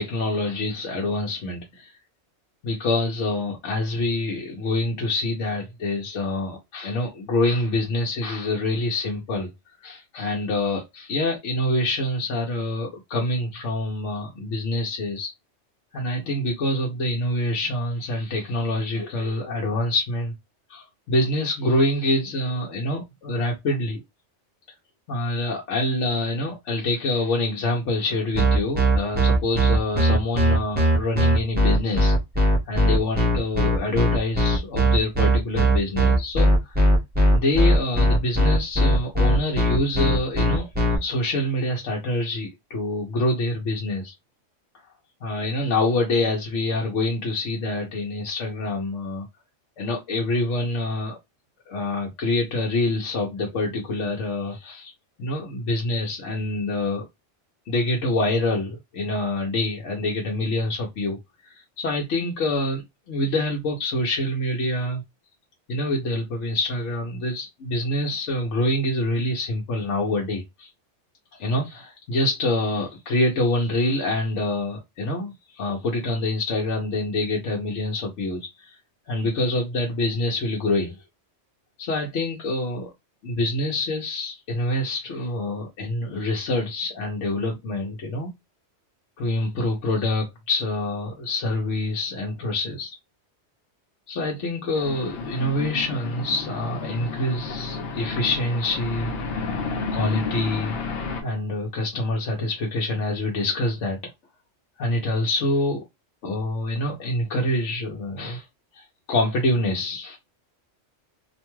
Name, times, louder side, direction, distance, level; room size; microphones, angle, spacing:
voice 1, 0.0-1.9 2.6-9.5 9.8-15.3 15.9-20.3 20.7-24.0 25.1-32.1 32.7-36.8 37.3-40.7 41.0-44.1 45.2-49.3 49.8-51.2 51.7-54.9 55.2-57.1 57.7-61.2 61.5-65.0 65.7-70.7 71.3-78.7 79.1-81.0 81.8-82.9 83.2-88.3 89.2-92.9 94.1-99.1 99.9-100.7 101.2-104.0 104.8-105.8 106.2-108.4 108.7-110.2, left 2 dB, 80° left, 1.1 m, -26 dB
sound 1, 28.3-41.0, right 1 dB, 10° right, 0.7 m, -19 dB
sound 2, 94.7-101.2, left 4 dB, 65° left, 0.7 m, -31 dB
2.6 x 2.2 x 3.0 m
omnidirectional pair, 1.2 m